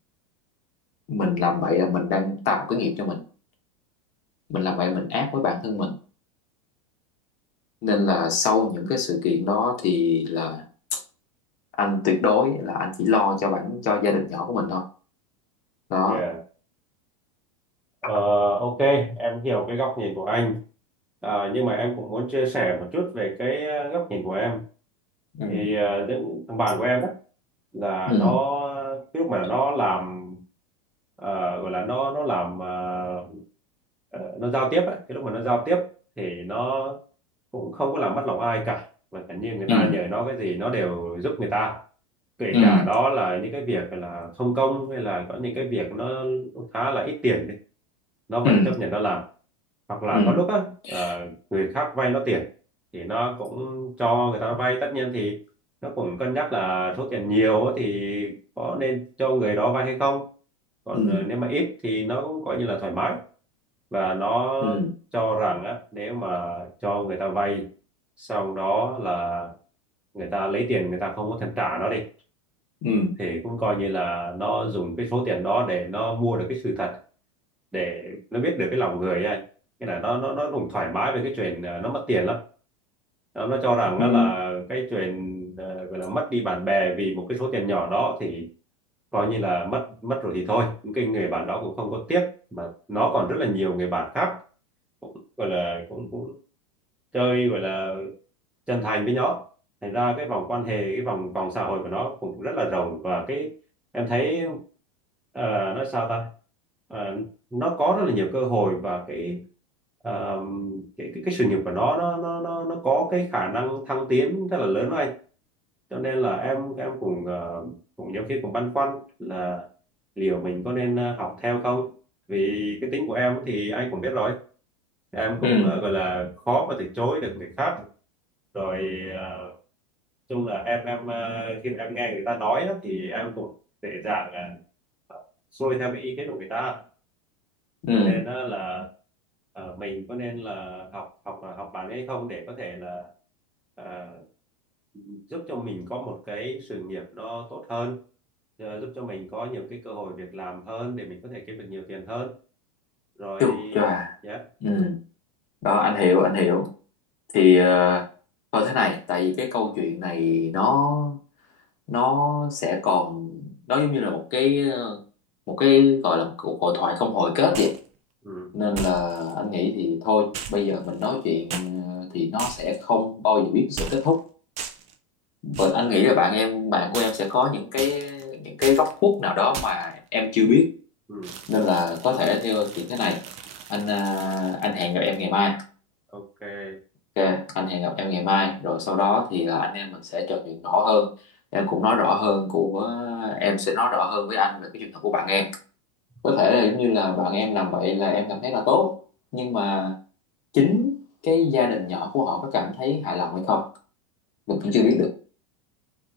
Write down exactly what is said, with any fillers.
Mình làm vậy là mình đang tạo cái nghiệp cho mình. Mình làm vậy mình ác với bản thân mình. Nên là sau những cái sự kiện đó thì là anh tuyệt đối là anh chỉ lo cho bản cho gia đình nhỏ của mình thôi. Đó. Yeah. Uh, ok, em hiểu cái góc nhìn của anh. Uh, nhưng mà em cũng muốn chia sẻ một chút về cái góc nhìn của em. Ừ. Thì uh, những thằng bạn của em đó là ừ. nó lúc mà nó làm uh, gọi là nó nó làm uh, uh, nó giao tiếp ấy. Cái lúc mà nó giao tiếp thì nó cũng không có làm mất lòng ai cả, và tất nhiên người ta ừ. nhờ nó cái gì nó đều giúp người ta, kể ừ. cả đó là những cái việc là không công hay là có những cái việc nó khá là ít tiền đi, nó vẫn ừ. chấp nhận nó làm. Hoặc là ừ. có lúc á uh, người khác vay nó tiền thì nó cũng cho người ta vay, tất nhiên thì nó cũng cân nhắc là số tiền nhiều thì có nên cho người đó vay hay không, còn ừ. nếu mà ít thì nó cũng coi như là thoải mái. Và nó ừ. cho rằng á, nếu mà cho người ta vay sau đó là người ta lấy tiền người ta không có thèm trả nó đi ừ. thì cũng coi như là nó dùng cái số tiền đó để nó mua được cái sự thật, để nó biết được cái lòng người ấy. Cái là nó nó nó cũng thoải mái về cái chuyện nó mất tiền lắm. Nó, nó cho rằng ừ. là cái chuyện uh, gọi là mất đi bạn bè vì một cái số tiền nhỏ đó thì coi như là mất mất rồi thì thôi, những cái người bạn đó cũng không có tiếc, mà nó còn rất là nhiều người bạn khác cũng gọi là cũng cũng chơi gọi là chân thành với nó, thành ra cái vòng quan hệ, cái vòng vòng xã hội của nó cũng rất là rộng. Và cái em thấy uh, nói sao ta uh, nó có rất là nhiều cơ hội, và cái uh, cái, cái cái sự nghiệp của nó nó nó nó nó có cái khả năng thăng tiến rất là lớn đó anh. Cho nên là em em cũng uh, cũng nhiều khi cũng băn khoăn là liệu mình có nên học theo không, vì cái tính của em thì anh cũng biết rồi, em cũng ừ. uh, gọi là khó mà từ chối được người khác. Rồi uh, chung là em em uh, khi mà em nghe người ta nói đó, thì em cũng dễ dàng uh, xuôi theo cái ý kiến của người ta. ừ. Nên uh, là uh, mình có nên là học học học bản hay không để có thể là uh, giúp cho mình có một cái sự nghiệp nó tốt hơn, giúp cho mình có nhiều cái cơ hội việc làm hơn để mình có thể kiếm được nhiều tiền hơn. Rồi yeah. ừ. Đó, anh hiểu anh hiểu thì uh, thôi thế này, tại vì cái câu chuyện này nó nó sẽ còn, nó giống như là một cái một cái gọi là cuộc hội thoại không hồi kết vậy. ừ. Nên là anh nghĩ thì thôi, bây giờ mình nói chuyện thì nó sẽ không bao giờ biết sự kết thúc. Và anh nghĩ là bạn em bạn của em sẽ có những cái những cái góc khuất nào đó mà em chưa biết. ừ. Nên là có thể theo chuyện thế này, anh anh hẹn gặp em ngày mai. Ok. Ok, anh hẹn gặp em ngày mai, rồi sau đó thì là anh em mình sẽ trò chuyện rõ hơn. Em cũng nói rõ hơn của em sẽ nói rõ hơn với anh về cái trường hợp của bạn em. Có thể là giống như là bạn em làm vậy là em cảm thấy là tốt, nhưng mà chính cái gia đình nhỏ của họ có cảm thấy hài lòng hay không mình cũng chưa biết được.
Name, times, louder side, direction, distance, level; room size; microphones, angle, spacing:
voice 1, 1.1-3.2 4.5-6.0 7.8-10.6 10.9-11.0 11.8-14.8 15.9-16.2 25.4-25.7 28.1-28.4 39.7-40.0 42.5-42.9 48.4-48.8 50.1-50.4 50.9-51.1 60.9-61.3 64.6-64.9 72.8-73.1 84.0-84.3 125.4-125.8 137.8-138.2 153.4-154.1 154.6-155.0 155.6-156.7 157.3-158.1 158.5-161.2 161.9-165.0 165.5-167.8 168.5-174.2 175.4-180.7 181.5-183.2 183.7-185.6 187.2-191.1 191.5-195.6 196.2-199.0 199.3-199.9 200.5-203.7 204.5-205.1, left 5 dB, 45° left, 0.9 m, -23 dB
voice 2, 16.0-16.4 18.0-20.6 21.2-24.6 25.5-27.1 27.7-30.4 31.2-33.4 34.1-35.9 36.2-37.0 37.5-38.8 39.1-41.8 42.4-47.5 48.3-49.2 49.9-52.5 52.9-55.4 55.8-60.3 60.9-63.2 63.9-64.8 65.1-67.7 68.2-69.5 70.1-72.0 73.2-77.0 77.7-79.4 79.8-82.4 83.3-88.5 89.1-94.4 95.4-96.4 97.1-98.1 98.7-99.4 99.8-103.5 103.9-104.6 105.3-106.3 106.9-107.3 107.5-109.4 110.0-115.1 115.9-119.7 120.2-121.9 122.3-124.4 125.1-127.8 128.5-129.5 130.3-133.5 133.8-134.5 135.6-136.8 137.9-138.9 139.5-143.1 143.8-144.2 144.9-148.0 148.6-152.3 153.2-153.8 154.2-154.4 168.2-168.5 181.1-181.3 186.1-186.8, right 1 dB, 5° right, 0.7 m, -26 dB
sound 1, 167.5-167.9 168.7-169.3 170.3-171.2 171.5-171.7 172.4-172.8 173.8-174.2 174.6-174.9 175.5-175.8 176.9-177.4 177.8-178.2 178.6-178.9 179.5-179.9 181.2-185.2, right 7 dB, 40° right, 0.5 m, -36 dB
2.8 x 2.4 x 2.3 m
hypercardioid pair, 95°, 17 cm